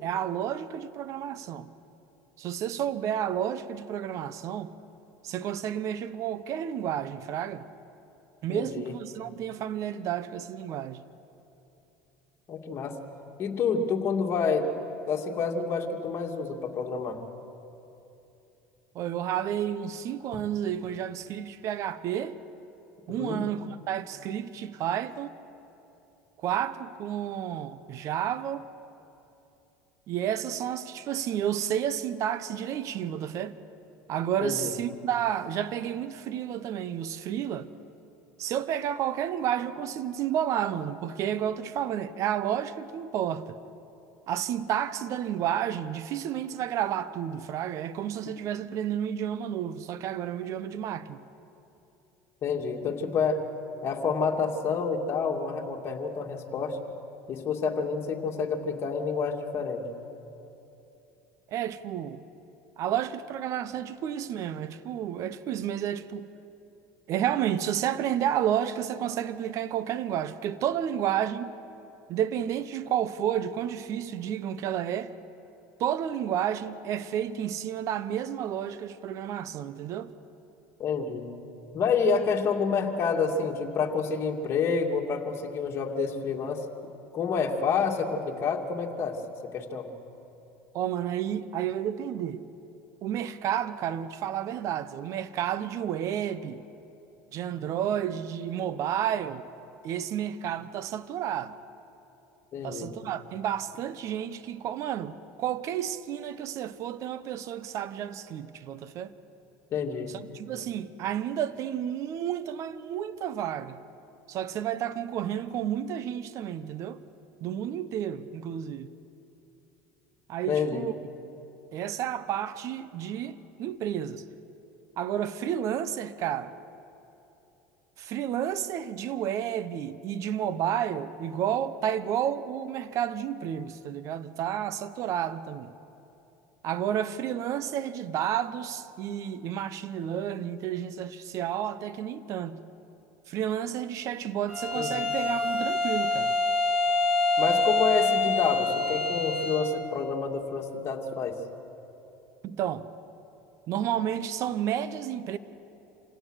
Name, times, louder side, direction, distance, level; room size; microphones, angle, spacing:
voice 1, 0.0-1.7 2.4-4.7 5.2-7.6 8.4-11.0 18.9-22.4 23.1-25.3 26.4-28.7 30.1-33.6 34.1-37.7 38.4-43.6 44.3-51.2 61.5-62.2 62.8-66.3 67.1-71.5 72.1-75.1 75.8-80.1 90.7-92.4 93.0-96.6 97.3-99.4 99.8-101.6 102.6-109.1 110.1-113.8 114.3-117.0 117.4-118.9 120.3-120.9 121.7-124.2 125.0-126.5 128.0-135.7 136.6-142.6 143.3-146.3 152.4-152.9 153.7-155.4, right 10 dB, 55° right, 1.0 m, -31 dB
voice 2, 8.5-8.9 12.5-12.9 13.4-14.7 15.1-17.2 23.2-23.5 34.4-34.7 52.4-53.4 53.8-56.8 57.3-59.9 80.8-81.4 81.7-86.6 87.1-89.9 102.5-102.9 109.7-110.2 120.5-120.9 144.7-145.1 147.4-151.4, left 5 dB, 40° left, 2.5 m, -28 dB
Bowed string instrument, 144.5-149.7, left 2 dB, 20° right, 4.8 m, -26 dB
27.0 x 17.0 x 6.5 m
supercardioid pair, 95°, 6 cm